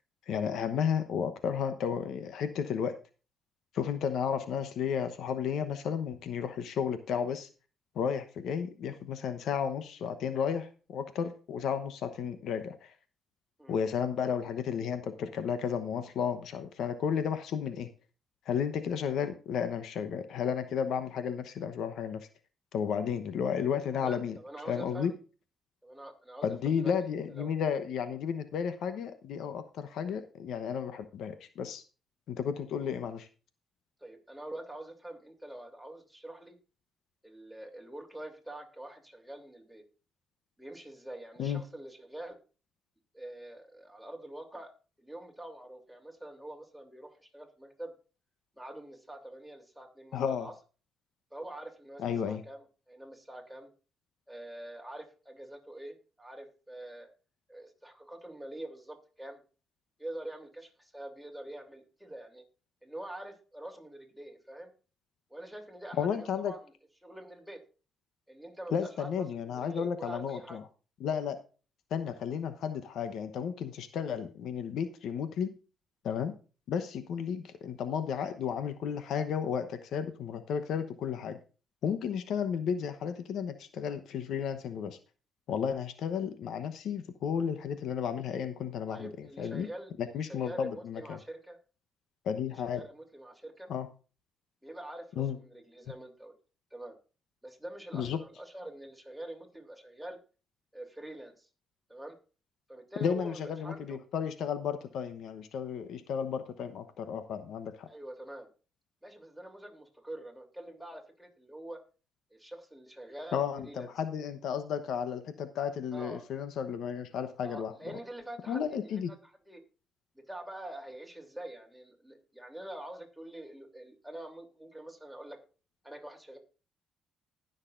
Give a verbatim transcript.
يعني أهمها وأكترها تو حتّة الوقت. شوف أنت، أنا أعرف ناس ليّا صحاب ليّا مثلًا ممكن يروح الشغل بتاعه بس رايح في جاي بياخد مثلًا ساعة ونُص، ساعتين رايح وأكتر، وساعة ونُص، ساعتين راجع. إمم. ويا سلام بقى لو الحاجات اللي هي أنت بتركب لها كذا مواصلة مش عارف، فأنا كل ده محسوب من إيه؟ هل أنت كده شغال؟ لأ أنا مش شغال. هل أنا كده باعمل حاجة لنفسي؟ لأ مش باعمل حاجة لنفسي. طب وبعدين الو الوقت ده على لأ، طب مين؟ أنا عاوز فاهم أفهم قصدي؟ طب أنا أنا عاوز أفهم فدي لأ دلوقتي، دي أنت دي لو ميزة، يعني دي بالنسبة لي حاجة، دي أو أكتر حاجة يعني أنا ما باحبهاش. بس أنت كنت بتقول لي إيه معلش؟ طيب أنا دلوقتي عاوز أفهم، أنت لو هت عاوز تشرح لي ال الwork life بتاعك كواحد شغال من البيت بيمشي إزاي؟ يعني إمم. الشخص اللي شغال آآ على أرض الواقع اليوم بتاعه معروف، يعني مثلًا هو مثلًا بيروح يشتغل في مكتب ميعاده من الساعة تمانية للساعة اتنين مثلًا آه. العصر، فهو عارف إنه هيصحى أيوه، الساعة أيوه. كام، هينام الساعة كام، آآ عارف أجازاته إيه، عارف آآ استحقاقاته المالية بالضبط كام، يقدر يعمل كشف حساب، يقدر يعمل كده يعني، إن هو عارف راسه من رجليه، فاهم؟ وأنا شايف إن دي أحد والله أنت عيوب طبعًا عندك الشغل من البيت، إن أنت ما لأ بتبقاش عارف راسك استناني، من أنا عايز أقول رجليك لك ولا على عارف أي نقطة. حاجة. لا، لأ، استنى خلّينا نحدد حاجة. أنت ممكن تشتغل من البيت remotely تمام، بس يكون ليك أنت ماضي عقد وعامل كل حاجة ووقتك ثابت ومرتبك ثابت وكل حاجة. وممكن تشتغل من البيت زي حالاتي كده، إنك تشتغل في الfreelancing بس. والله أنا هاشتغل مع نفسي في كل الحاجات اللي أنا باعملها أيًا كنت أنا باعمل طيب إيه، اللي فاهمني؟ شغال إنك اللي مش شغال مرتبط remotely مع بمكان، شركة فدي اللي شغال حاجة. remotely مع شركة آه. بيبقى عارف راسه إمم. من رجليه زي ما أنت قُلت، تمام، بس ده مش الأشهر، بالضبط. الأشهر إن اللي شغال remotely بيبقى شغال آآ freelance، تمام، فبالتالي دايمًا هو اللي ما شغال بيبقاش remote عنده. بيختار يشتغل part time، يعني يشتغل يشتغل part time أكتر. آه فعلًا عندك حق. أيوه تمام، ماشي، بس ده نموذج مستقر، أنا باتكلم بقى على فكرة اللي هو الشخص اللي شغال آه، أنت freelance. محدد، أنت قصدك على الحتّة بتاعة ال آه، الfreelancer اللي مش عارف حاجة آه، لوحده. لإن آه. دي اللي فيها والله التحدي، يا دي اللي فيها سيدي. التحدي بتاع بقى هيعيش إزاي، يعني ل يعني أنا لو عاوزك تقول لي ال ال أنا م ممكن مثلًا أقول لك أنا كواحد شغال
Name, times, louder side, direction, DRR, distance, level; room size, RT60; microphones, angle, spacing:
voice 1, 0.3-2.9 3.7-7.5 8.0-12.7 13.7-17.9 18.5-22.3 22.7-24.3 24.6-25.1 26.4-31.8 32.3-33.3 41.4-41.6 50.1-50.5 52.0-52.4 66.0-66.5 68.7-70.6 71.0-71.4 71.9-75.5 76.0-76.3 76.7-81.4 81.8-85.0 85.5-89.7 90.1-91.2 92.3-92.8 93.7-93.9 95.2-95.3 97.9-98.2 103.0-107.9 113.3-117.7 118.5-119.1, left 7 dB, 75° left, 10 dB, 1.0 m, -33 dB
voice 2, 23.9-25.1 25.8-27.6 32.8-33.0 34.0-36.6 37.2-39.8 40.6-42.4 43.1-44.7 45.0-47.9 48.5-50.5 51.3-53.7 54.3-57.1 57.5-59.4 60.0-62.4 62.8-64.7 65.3-66.7 67.0-67.6 68.3-70.6 88.9-89.9 90.2-91.6 92.4-93.7 94.6-96.3 96.7-97.0 97.4-100.2 100.7-101.5 101.9-102.2 102.7-104.0 107.9-108.5 109.0-111.8 112.3-113.9 115.9-116.2 117.4-119.6 120.1-125.4 125.8-126.4, right 1 dB, ahead, 1 dB, 3.1 m, -45 dB
19.5 x 6.6 x 2.6 m, 0.35 s
cardioid pair, 90°, 0 cm